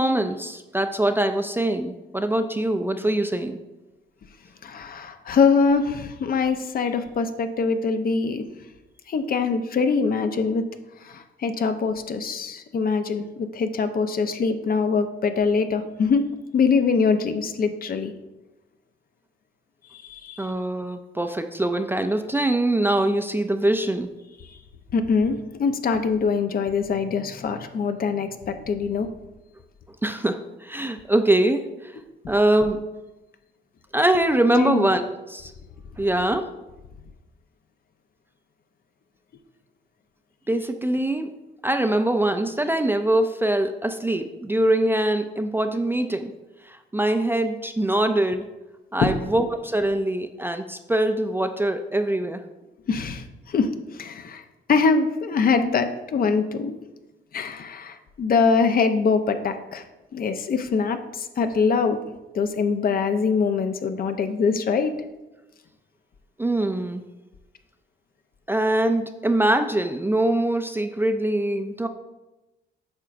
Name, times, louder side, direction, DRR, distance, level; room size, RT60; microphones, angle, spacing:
voice 1, 0.0-3.6 20.4-24.1 30.0-31.9 32.3-32.8 33.9-35.5 36.0-36.5 40.5-41.3 41.6-46.3 46.6-48.4 48.9-52.4 66.4-67.0 68.5-71.9, right 1 dB, 10° right, 7 dB, 0.4 m, -23 dB
voice 2, 4.6-8.4 9.1-10.6 11.0-16.2 16.5-18.1 19.9-20.5 24.5-24.6 24.9-29.1 34.5-34.9 49.0-49.1 52.9-56.8 57.3-59.8 60.1-62.0 62.3-64.9, left 5 dB, 45° left, 8 dB, 0.6 m, -23 dB
8.7 x 5.6 x 2.5 m, 1.0 s
cardioid pair, 90°, 20 cm